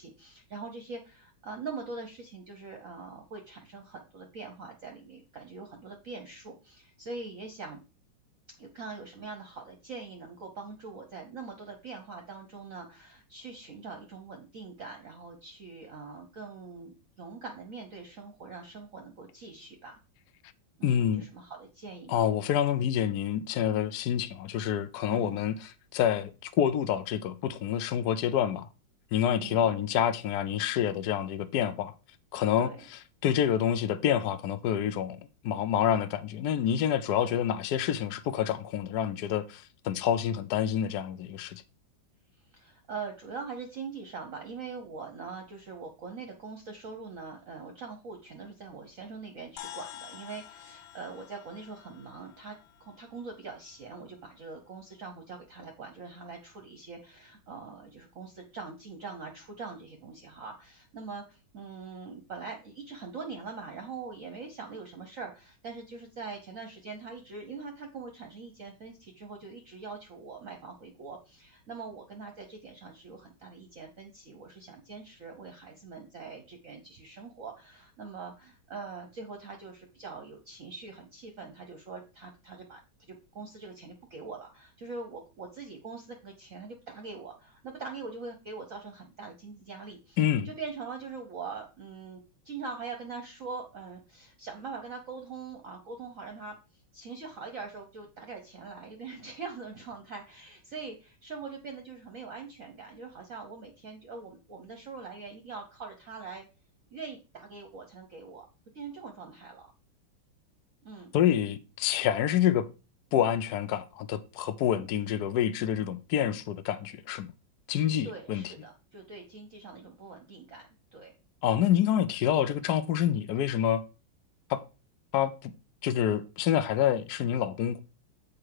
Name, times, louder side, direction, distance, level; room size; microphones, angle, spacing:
voice 1, 0.0-7.8 8.6-20.0 20.8-22.2 25.1-25.4 29.4-29.8 32.6-32.8 37.2-37.4 42.5-82.8 83.1-90.2 90.4-106.4 106.9-108.5 108.7-109.7 110.8-111.1 118.0-121.1, right 4 dB, 55° right, 1.1 m, -43 dB
voice 2, 20.8-21.3 22.1-28.7 29.1-31.9 32.3-41.6 90.2-90.5 111.1-112.7 113.1-117.3 117.7-118.5 121.4-123.8 124.5-124.6 125.1-125.5 125.8-127.8, left 10 dB, 70° left, 1.0 m, -27 dB
sound 1, 49.6-54.2, left 12 dB, 85° left, 1.4 m, -48 dB
7.3 x 4.9 x 4.7 m
omnidirectional pair, 2.2 m